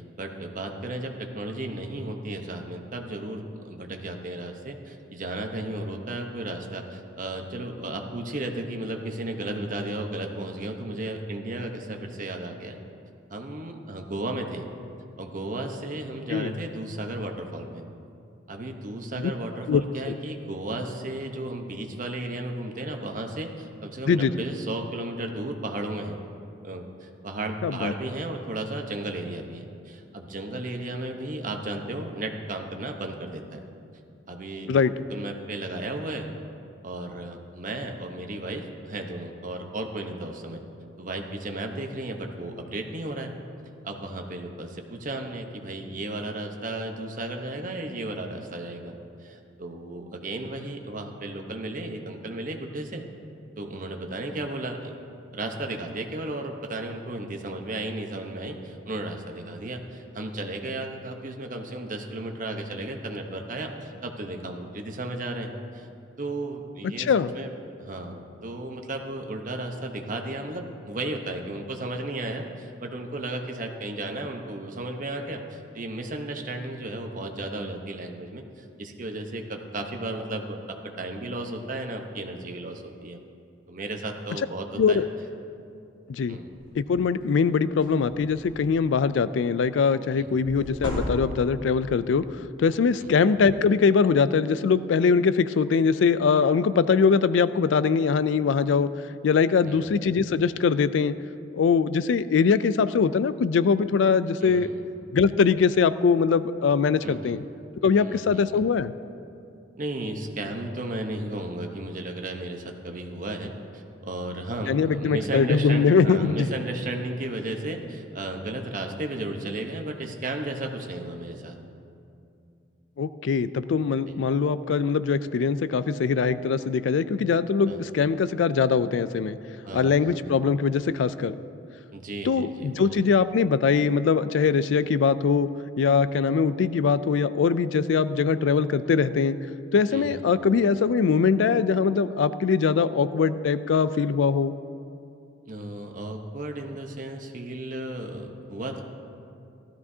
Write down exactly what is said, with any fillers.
But बात करें जब टेक्नोलॉजी नहीं होती है साथ में, तब ज़रूर भटक जाते हैं रास्ते, कि जाना कहीं और होता है कोई रास्ता। अ, चलो आप पूछ ही रहे थे कि मतलब किसी ने गलत बता दिया हो, गलत पहुँच गया हूँ, तो मुझे इंडिया का किस्सा फिर से याद आ गया। हम अ, गोवा में थे और गोवा से हम जा रहे जी, थे दूधसागर वाटरफॉल में। अभी जी, दूधसागर वाटरफॉल क्या है ओके। कि गोवा से जो हम बीच वाले एरिया में घूमते हैं ना, वहाँ से कम से कम जी, जी, जी। नब्बे से सौ किलोमीटर दूर पहाड़ों में है। अ, पहाड़ क्या पहाड़ बात भी है! हैं और थोड़ा-सा जंगल एरिया भी है। अब जंगल एरिया में भी आप जानते हो नेट काम करना बंद कर देता है। अभी राइट। गूगल मैप पे लगाया हुआ है और मैं और मेरी वाइफ़ हैं दोनों और और कोई नहीं था उस समय। तो वाइफ़ पीछे मैप देख रही है बट वो अपडेट नहीं हो रहा है। अब वहाँ पे लोकल से पूछा हमने कि भाई ये वाला रास्ता दूधसागर जाएगा या ये वाला रास्ता जाएगा? तो अगेन वही वहाँ पे लोकल मिले, एक अंकल मिले बुड्ढे से, तो उन्होंने पता नहीं क्या बोला अ, रास्ता दिखा दिया केवल और पता नहीं उनको हिंदी समझ में आई, नहीं समझ में आई, उन्होंने रास्ता दिखा दिया। हम चले गए आगे काफ़ी उसमें कम से कम दस किलोमीटर आगे चले गए तब नेटवर्क आया, तब तो देखा हम उल्टी दिशा में जा रहे हैं। तो ये अच्छा! सच में हाँ, तो मतलब उल्टा रास्ता दिखा दिया मतलब वही होता है कि उनको समझ नहीं आया, बट उनको लगा कि शायद कहीं जाना है, उनको वो समझ में आ गया। तो ये मिसअंडरस्टैंडिंग जो है वो बहुत ज़्यादा हो जाती है लैंग्वेज में, जिसकी वजह से क काफ़ी बार मतलब आपका टाइम भी लॉस होता है ना, आपकी एनर्जी भी लॉस होती है। तो मेरे साथ तो अच्छा, बहुत एक होता है। और जी, हुँ, एक और मड मेन बड़ी प्रॉब्लम आती है जैसे कहीं हम बाहर जाते हैं लाइक अ, चाहे कोई भी हो जैसे आप बता रहे हो आप ज़्यादा ट्रैवल करते हो, तो ऐसे में हुँ, स्कैम टाइप का भी कई बार हो जाता है। जैसे लोग पहले उनके फिक्स होते हैं जैसे अ, उनको पता भी होगा तब भी आपको बता देंगे यहाँ नहीं वहाँ जाओ या लाइक अ, हुँ, दूसरी चीज़ें सजेस्ट कर देते हैं। ओह! जैसे एरिया के हिसाब से होता है ना कुछ जगहों पे थोड़ा जैसे हुँ, गलत तरीके से आपको मतलब अ, मैनेज करते हैं। हुँ, तो कभी आपके साथ हुँ। ऐसा हुआ है? नहीं, स्कैम तो मैं नहीं कहूँगा कि मुझे लग रहा है मेरे साथ कभी हुआ है और हाँ, यानी आप एकदम एक्सपर्ट हो घूमने मिसअंडरस्टैंडिंग हाँ, में? जी। मिसअंडरस्टैंडिंग की वजह से अ, गलत रास्ते पे ज़रूर चले गए बट स्कैम जैसा कुछ नहीं हुआ मेरे साथ। ओके, तब तो मन जी। मान लो आपका मतलब जो एक्सपीरियंस है काफ़ी सही रहा है एक तरह से देखा जाए क्योंकि ज़्यादातर लोग हाँ, स्कैम का शिकार ज़्यादा होते हैं ऐसे में अ, हाँ, लैंग्वेज हाँ। प्रॉब्लम की वजह से खासकर। जी, तो जी, जी। जो चीज़ें आपने बताई मतलब चाहे रशिया की बात हो या क्या नाम है ऊटी की बात हो या और भी जैसे आप जगह ट्रैवल करते रहते हैं, तो ऐसे में हुँ। अ, कभी ऐसा कोई मोमेंट आया है जहाँ मतलब आपके लिए ज़्यादा ऑकवर्ड टाइप का फ़ील हुआ हो? अ, awkward in the sense feel हुआ था।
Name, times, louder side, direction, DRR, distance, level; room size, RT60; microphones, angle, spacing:
voice 1, 0.2-12.8 13.3-14.7 15.2-17.8 18.5-26.2 26.6-33.6 34.3-34.7 35.0-36.3 36.8-40.6 41.0-43.3 43.8-48.9 49.2-53.1 53.6-54.9 55.3-65.9 66.2-67.5 67.8-80.6 81.0-83.2 83.7-85.0 86.3-86.5 90.2-90.3 93.0-93.1 99.6-99.9 104.4-104.8 107.0-107.4 108.0-108.6 109.8-121.6 124.1-124.2 127.7-127.8 129.7-130.2 131.9-133.0 139.9-140.2 145.5-148.8, right 1 dB, 45° right, 3 dB, 0.9 m, -34 dB
voice 2, 19.7-20.2 24.0-24.3 27.6-27.9 34.7-34.9 67.0-67.3 84.8-85.0 86.1-86.4 86.7-92.2 92.6-98.9 99.2-101.1 101.5-104.7 105.1-107.4 107.8-108.9 114.7-116.5 123.0-129.4 129.7-131.3 132.2-135.5 135.8-139.4 139.7-144.5, left 5 dB, 85° left, 15 dB, 0.4 m, -22 dB
sound 1, 86.5-86.8 87.2-87.4 87.7-88.8 90.4-91.7, equal, 25° left, 2.7 m, -35 dB
15.5 x 13.0 x 2.8 m, 2.5 s
head